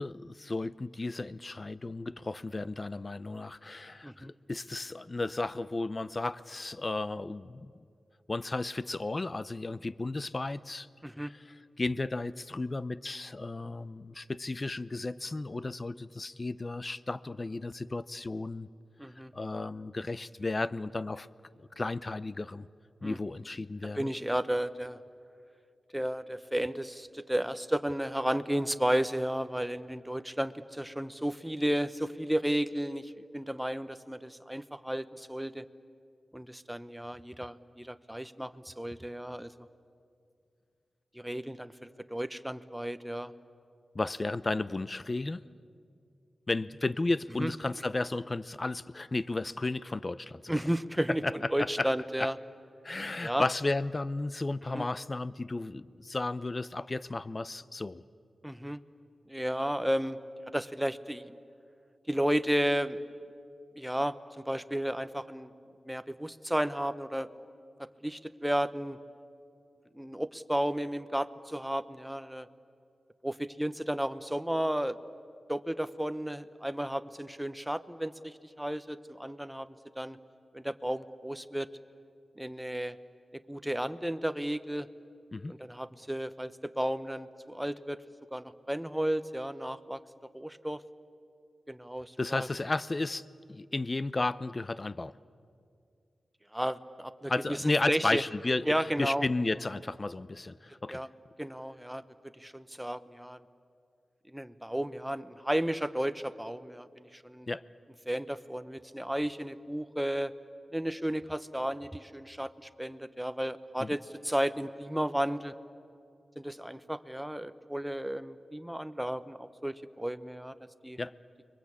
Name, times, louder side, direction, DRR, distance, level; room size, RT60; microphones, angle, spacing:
voice 1, 0.0-7.7 8.3-10.9 11.2-11.3 11.8-18.7 19.3-21.3 21.6-22.7 23.0-24.1 43.9-45.4 46.5-50.6 51.2-51.3 51.6-51.9 52.2-52.3 52.8-58.0 85.3-85.5 92.2-95.2 97.3-101.0 107.5-107.6 113.8-114.0 121.0-121.1, left 2 dB, 30° left, 16 dB, 0.6 m, -33 dB
voice 2, 19.0-19.3 23.0-23.2 23.9-25.0 25.9-35.6 36.3-39.5 41.1-43.3 47.4-47.5 50.5-52.4 53.2-53.4 54.7-54.9 58.4-58.8 59.3-60.2 60.5-61.3 62.1-63.0 63.8-65.5 65.8-67.3 67.8-69.0 69.9-72.5 73.2-75.0 75.5-80.2 80.5-81.7 82.4-83.0 83.5-84.9 85.5-88.0 88.3-90.0 90.3-90.8 91.7-92.5 96.5-97.6 97.9-98.2 98.7-99.3 100.9-101.1 101.4-102.0 102.4-103.4 104.3-107.5 108.1-110.3 110.7-115.5 116.4-120.6 120.8-121.0, equal, 5° right, 11 dB, 1.0 m, -33 dB
30.0 x 22.5 x 8.5 m, 2.4 s
wide cardioid pair, 85°, 0 cm